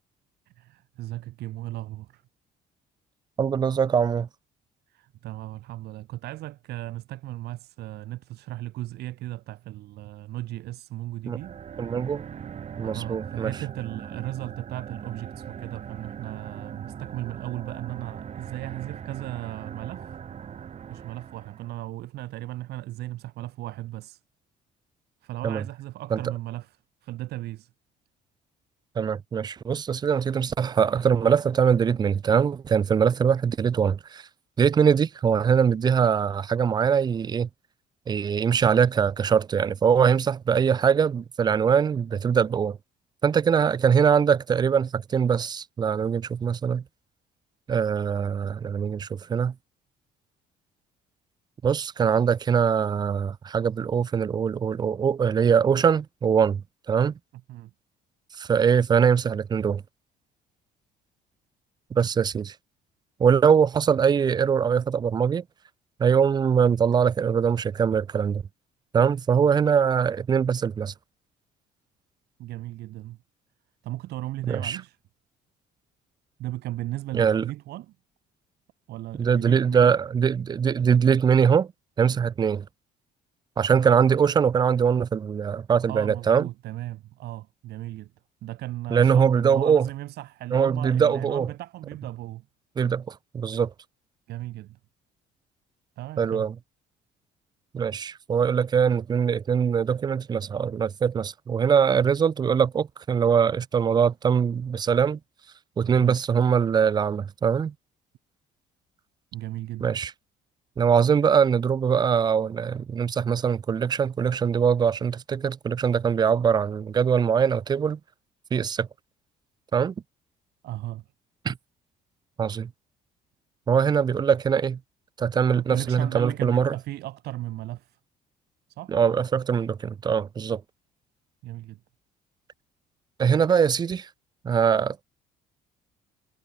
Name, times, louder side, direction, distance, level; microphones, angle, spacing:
voice 1, 0.6-2.2 4.9-11.9 12.8-20.2 20.9-24.2 25.2-26.8 27.0-27.7 57.5-57.7 69.4-69.5 72.4-73.2 73.8-75.0 76.4-77.9 78.9-79.9 85.9-88.1 88.4-92.5 94.3-94.8 96.0-96.5 105.9-106.2 109.3-109.9 120.6-121.0 125.6-128.0 128.7-128.9 131.4-131.8, right 16 dB, 75° right, 1.8 m, -36 dB
voice 2, 3.4-4.3 11.3-11.4 11.8-12.2 12.8-13.5 25.4-25.6 26.1-26.2 29.0-34.2 34.6-37.5 38.1-42.8 43.2-46.8 47.7-49.5 51.6-56.6 56.9-57.1 58.4-59.8 61.9-62.5 63.2-65.4 66.0-68.4 68.9-70.9 74.5-74.8 77.1-77.4 79.1-81.7 82.0-82.7 83.6-86.5 88.9-89.9 90.5-91.5 92.8-93.7 96.2-96.6 97.7-105.2 105.8-107.7 109.8-110.1 110.8-118.0 118.5-118.9 119.7-119.9 121.4-121.6 122.4-122.7 123.7-124.8 125.2-126.8 128.9-130.6 133.2-134.1 134.4-135.0, right 7 dB, 25° right, 0.3 m, -22 dB
sound 1, 11.3-21.8, right 8 dB, 40° right, 1.2 m, -40 dB
cardioid pair, 110°, 17 cm